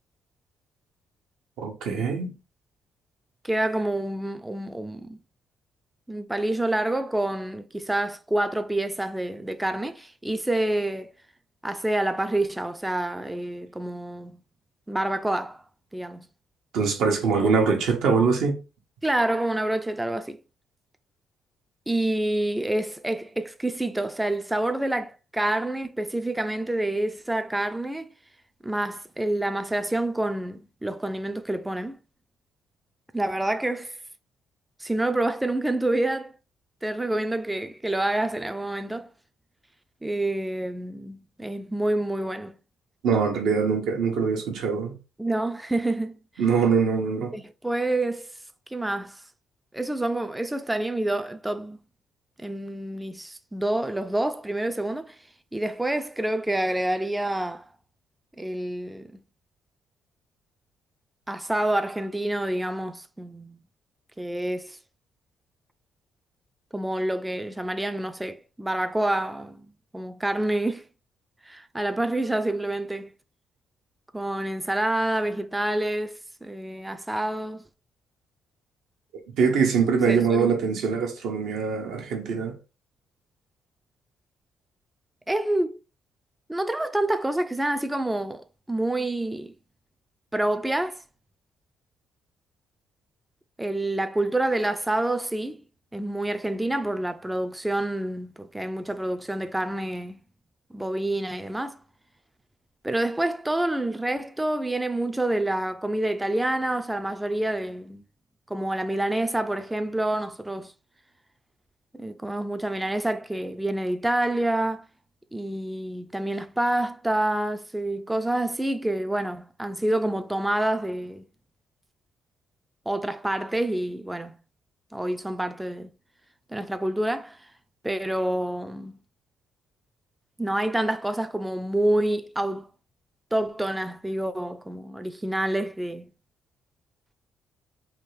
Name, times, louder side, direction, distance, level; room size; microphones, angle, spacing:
voice 1, 1.6-2.3 16.7-18.6 43.0-44.9 46.4-47.3 79.4-82.5, right 5 dB, 85° right, 0.9 m, -23 dB
voice 2, 3.4-5.2 6.1-11.1 11.6-14.4 14.9-15.6 15.9-16.3 19.0-20.4 21.9-28.1 28.6-32.0 33.1-33.9 34.8-36.3 36.8-39.1 40.0-42.5 45.2-46.4 47.3-48.3 48.7-49.2 49.7-51.8 52.4-55.2 55.5-57.7 58.4-59.1 61.3-63.6 64.2-64.8 66.7-70.8 71.4-73.1 74.1-77.6 80.1-80.6 85.3-85.8 86.5-89.5 90.3-91.0 93.6-95.6 95.9-100.2 100.7-101.8 102.8-108.0 108.5-110.7 111.9-114.8 115.3-121.2 122.9-124.4 124.9-125.9 126.5-127.4 127.8-128.9 130.4-132.7 133.3-136.1, right 1 dB, 10° right, 0.3 m, -27 dB
3.5 x 2.4 x 3.2 m
cardioid pair, 90°, 0 cm